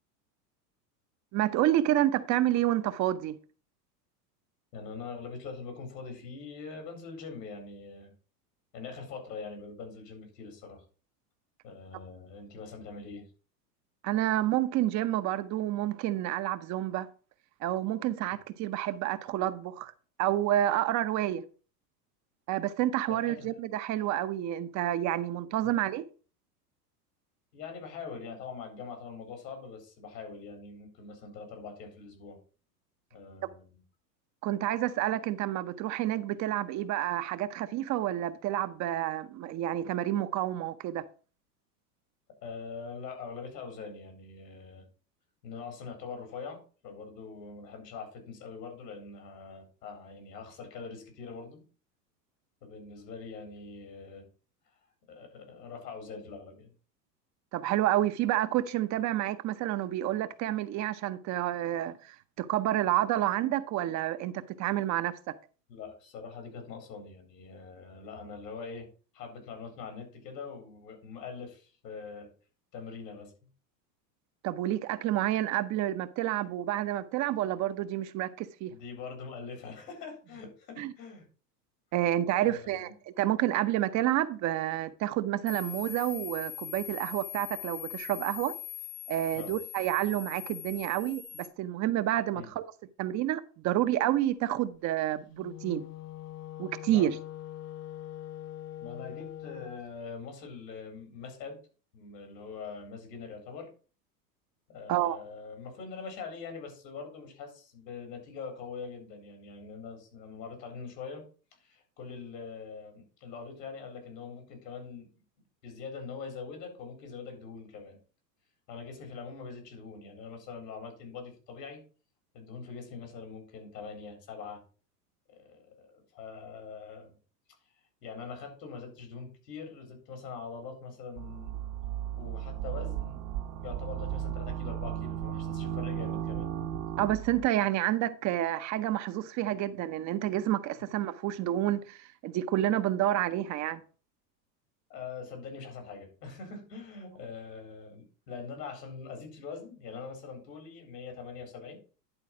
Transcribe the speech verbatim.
ما تقولي كده، انت بتعمل ايه وانت فاضي؟ يعني أنا أغلبية الوقت اللي بكون فاضي فيه آه، بنزل الجيم يعني يعني آخر فترة يعني بنزل الجيم كتير الصراحة. طب آه، أنتي مثلا بتعملي إيه؟ انا ممكن جيم برضو، ممكن العب زومبا، او ممكن ساعات كتير بحب ادخل اطبخ او اقرا رواية. آه، بس انت طب حوار حلو. الجيم ده حلو قوي، انت يعني منتظم عليه؟ يعني بحاول يعني طبعا مع الجامعة طبعا الموضوع صعب بس بحاول يعني ممكن مثلا تلات أربع أيام في الأسبوع. طب آه، كنت عايزة اسألك، انت اما بتروح هناك بتلعب ايه بقى؟ حاجات خفيفة ولا بتلعب آه، يعني تمارين مقاومة وكده؟ آه، لا أغلبيتها أوزان يعني آه، إن أنا أصلا يعتبر رفيع فبرضه ما بحبش ألعب فيتنس قوي برضه لأن ه- ه- يعني هخسر كالوريز كتيرة برضه. فبالنسبة لي يعني آه، آه، رفع أوزان في الأغلب يعني. طب حلو قوي. في بقى كوتش متابع معاك مثلا وبيقول لك تعمل ايه عشان ت- تكبر العضلة عندك، ولا انت بتتعامل مع نفسك؟ لا الصراحة دي كانت ناقصاني يعني آه، لا أنا اللي هو إيه حبة معلومات من على النت كده ومؤلف آه، تمرينة مثلا. طب وليك اكل معين قبل ما بتلعب وبعد ما بتلعب، ولا برضو دي مش مركز فيها؟ دي برضه مؤلفة. آه انت عارف، آه، آه، انت ممكن قبل ما تلعب آه تاخد مثلا موزة وكوباية القهوة بتاعتك لو بتشرب قهوة. آه آه. دول هيعلوا معاك الدنيا قوي، بس المهم بعد ما مم. تخلص التمرينة ضروري قوي تاخد آه بروتين وكتير. ما أنا جبت آه، مصل آه، ماس أد اللي هو ماس جينر يعتبر. اه، آه، المفروض إن أنا ماشي عليه يعني بس برضه مش حاسس بنتيجة قوية جدا يعني يعني أنا لما مريت عليه من شوية كل ال- اللي قريته يعني قال لك ان هو ممكن كمان بزياده ان هو يزودك هو ممكن يزودك دهون كمان. انا جسمي في العموم ما بيزيدش دهون يعني انا مثلا لو عملت ان بودي في الطبيعي الدهون في جسمي مثلا ممكن تمانية سبعة. آه، ف يعني انا خدته ما زدتش دهون كتير زدت مثلا عضلات مثلا وحتى وزن يعتبر دلوقتي مثلا تلاتة كيلو اربعة كيلو فما حسيتش بفرق جامد كمان. اه، بس انت يعني عندك آه، حاجة محظوظ فيها جدا، ان انت جسمك اساسا ما فيهوش دهون. دي كلنا بندور عليها يعني. أه صدقني مش احسن حاجه. أه لان انا عشان ازيد في الوزن يعني انا مثلا طولي مية وتمانية وسبعين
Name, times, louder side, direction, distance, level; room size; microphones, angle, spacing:
voice 1, 1.3-3.4 14.0-17.1 17.6-19.9 20.2-21.4 22.5-26.0 34.4-41.0 57.5-65.1 74.4-78.7 80.8-80.9 81.9-88.5 89.1-92.7 93.0-95.8 96.6-97.2 104.9-105.2 137.0-143.8, right 13 dB, 35° right, 0.7 m, -29 dB
voice 2, 4.7-8.1 8.7-10.8 11.6-13.2 23.1-23.5 25.6-25.7 27.5-32.4 33.1-33.8 42.4-44.9 45.4-51.6 52.6-54.2 55.1-56.7 65.7-68.9 69.1-72.3 72.7-73.3 78.7-81.3 82.4-82.9 89.3-89.5 92.3-92.5 96.9-97.1 98.8-101.6 101.9-103.7 104.7-111.2 111.5-115.1 115.6-118.0 118.7-121.8 122.3-124.6 125.3-127.2 128.0-131.5 132.1-133.2 133.6-136.5 144.9-151.8, left 5 dB, 80° left, 4.1 m, -43 dB
sound 1, 85.5-91.5, left 13 dB, 65° left, 1.2 m, -41 dB
Wind instrument woodwind instrument, 95.3-99.8, left 13 dB, 35° left, 0.7 m, -43 dB
sound 2, 131.2-137.5, right 10 dB, 65° right, 1.3 m, -35 dB
11.0 x 4.1 x 5.9 m
hypercardioid pair, 115°, 49 cm